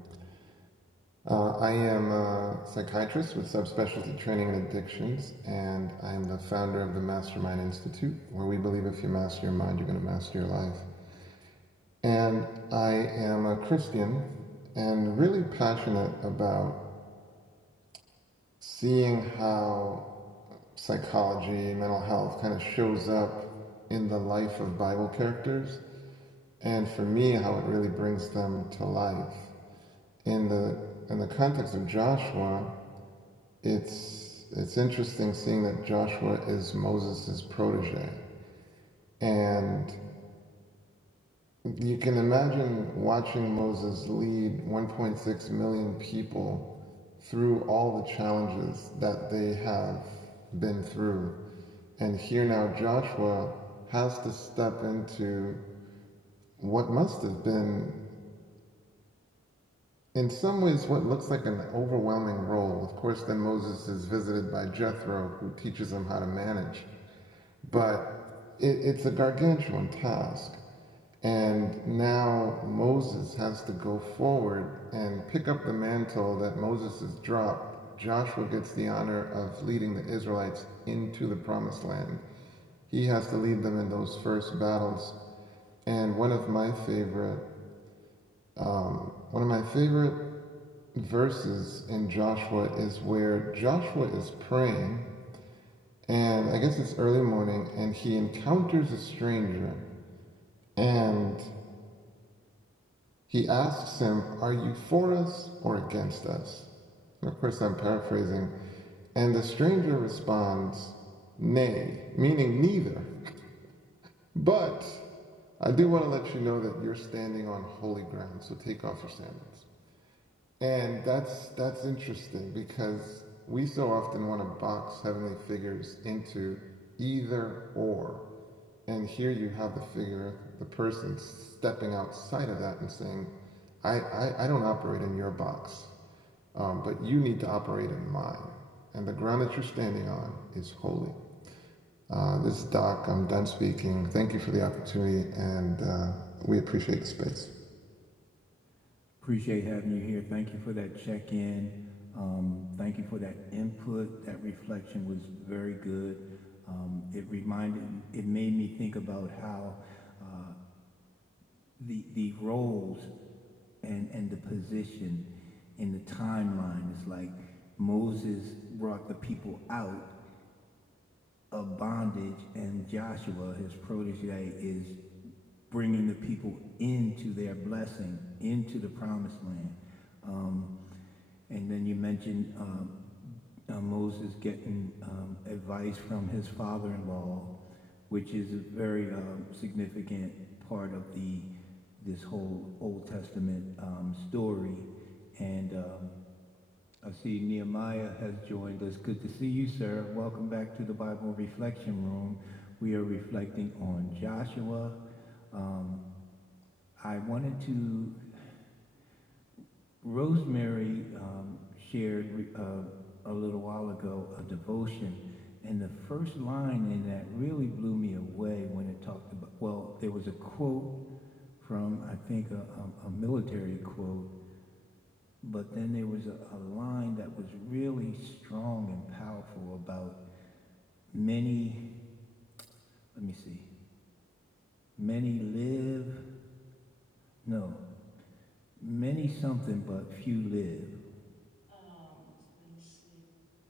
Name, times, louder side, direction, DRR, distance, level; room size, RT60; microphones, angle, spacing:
voice 1, 1.2-10.8 11.1-11.5 12.0-14.2 14.7-16.8 18.6-20.0 20.5-23.5 23.9-25.8 26.6-29.5 30.2-30.8 31.1-32.7 33.6-38.2 39.2-40.0 41.6-46.6 47.2-50.3 50.5-51.3 52.0-53.5 53.9-55.6 56.6-57.9 60.1-68.0 68.6-70.5 71.2-77.6 78.0-82.6 82.9-85.1 85.9-87.4 88.6-90.2 90.9-95.0 96.1-99.8 100.8-101.5 103.3-106.7 107.2-108.9 109.1-110.9 111.4-113.1 114.3-115.0 115.6-119.6 120.6-123.2 123.5-126.6 127.0-128.2 128.9-133.3 133.8-135.9 136.5-138.5 138.9-141.1 141.4-141.7 142.1-147.5, right 1 dB, 20° right, 3 dB, 0.7 m, -30 dB
voice 2, 149.2-160.6 161.8-163.1 163.8-170.0 171.5-174.9 175.2-175.3 175.7-183.4 183.7-190.3 190.6-191.7 192.0-196.1 197.0-206.0 207.0-208.7 209.1-209.2 210.0-212.9 213.2-220.9 221.6-224.2 225.4-230.6 231.1-232.0 233.1-233.7 235.0-236.3 237.4-237.8 238.2-238.3 238.8-241.0, left 2 dB, 10° left, 3 dB, 1.0 m, -36 dB
voice 3, 241.7-243.2, right 1 dB, 30° left, -3 dB, 8.0 m, -55 dB
29.5 x 22.5 x 7.5 m, 2.2 s
head